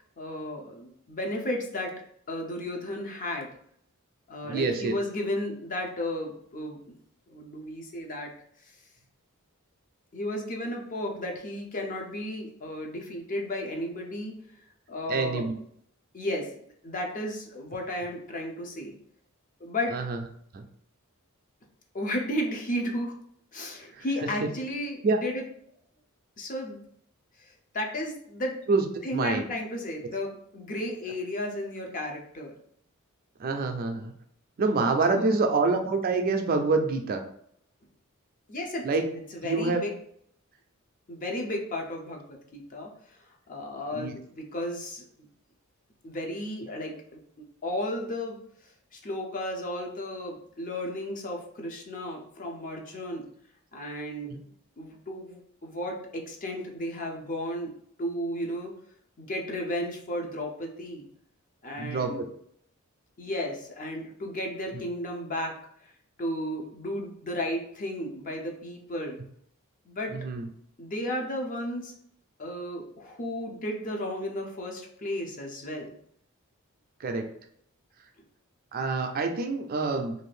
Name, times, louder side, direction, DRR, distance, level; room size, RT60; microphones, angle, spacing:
voice 1, 0.0-1.9 2.3-3.5 4.3-6.8 7.3-8.3 10.1-14.3 14.9-15.5 16.1-16.5 16.8-18.9 19.6-20.0 21.9-23.1 23.5-25.4 26.4-26.8 27.4-28.6 29.0-32.5 35.1-35.4 38.5-38.9 39.3-39.9 41.1-43.2 43.5-45.0 46.0-47.2 47.6-48.4 48.9-53.3 53.7-54.4 54.8-57.7 58.0-58.7 59.2-61.1 61.6-62.3 63.2-65.6 65.8-65.9 66.2-69.2 69.9-70.1 70.8-71.9 72.4-75.9, left 1 dB, 40° left, 1 dB, 0.6 m, -34 dB
voice 2, 4.5-4.9 15.1-15.6 19.9-20.2 20.5-20.6 24.0-24.1 25.0-25.2 28.7-28.8 29.1-29.4 33.4-34.1 34.6-37.2 38.8-39.0 39.4-39.8 43.9-44.1 61.8-62.1 70.1-70.4 77.0-77.2 78.7-80.1, right 3 dB, 45° right, 5 dB, 0.4 m, -26 dB
2.6 x 2.4 x 3.2 m, 0.65 s
head